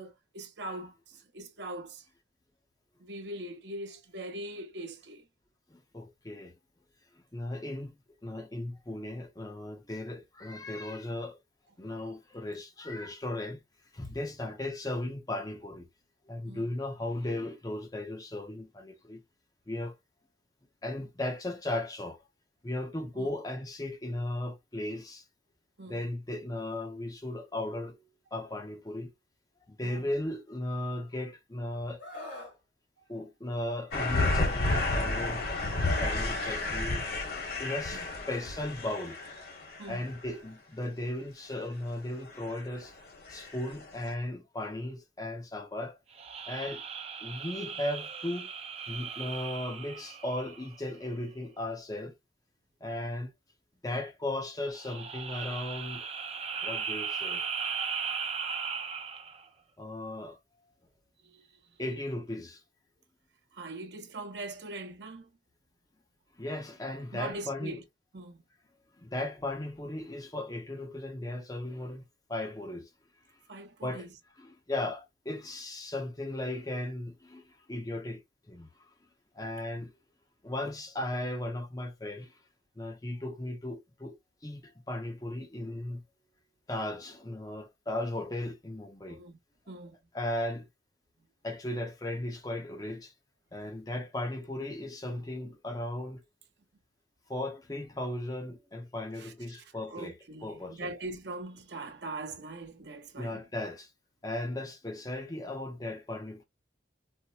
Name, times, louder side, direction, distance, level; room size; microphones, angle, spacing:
voice 1, 0.0-2.0 3.0-5.2 16.5-16.7 23.2-23.3 25.8-26.1 29.8-30.1 37.9-38.1 39.8-40.1 61.2-61.4 63.5-65.3 67.1-67.8 68.1-68.4 73.5-74.1 89.1-89.4 89.7-90.0 99.2-99.3 99.9-103.4, right 2 dB, 65° right, 0.8 m, -41 dB
voice 2, 5.7-6.5 7.3-11.4 11.8-13.6 13.9-15.9 16.3-19.2 19.7-20.0 20.8-22.2 22.6-25.2 25.9-28.0 28.3-29.1 29.7-32.0 33.1-37.1 37.6-39.2 39.9-42.9 43.3-46.0 46.5-46.8 47.2-48.5 48.9-52.1 52.8-53.3 53.8-56.1 56.6-57.4 59.8-60.4 61.8-62.6 66.4-67.8 69.0-72.9 73.8-74.1 74.4-78.9 79.3-79.9 80.4-82.4 82.8-84.2 84.4-86.0 86.7-89.2 90.1-90.7 91.4-93.1 93.5-96.2 97.3-100.9 103.2-103.9 104.2-106.4, left 1 dB, 20° left, 0.6 m, -36 dB
Screaming, 32.0-32.6 34.0-34.3, left 2 dB, 85° left, 2.2 m, -43 dB
sound 1, 33.9-40.3 42.4-42.9 43.3-43.8 44.1-44.2, left 2 dB, 50° left, 1.1 m, -31 dB
sound 2, 46.1-50.9 54.7-59.5, right 6 dB, 30° right, 0.5 m, -37 dB
4.2 x 2.0 x 2.4 m
head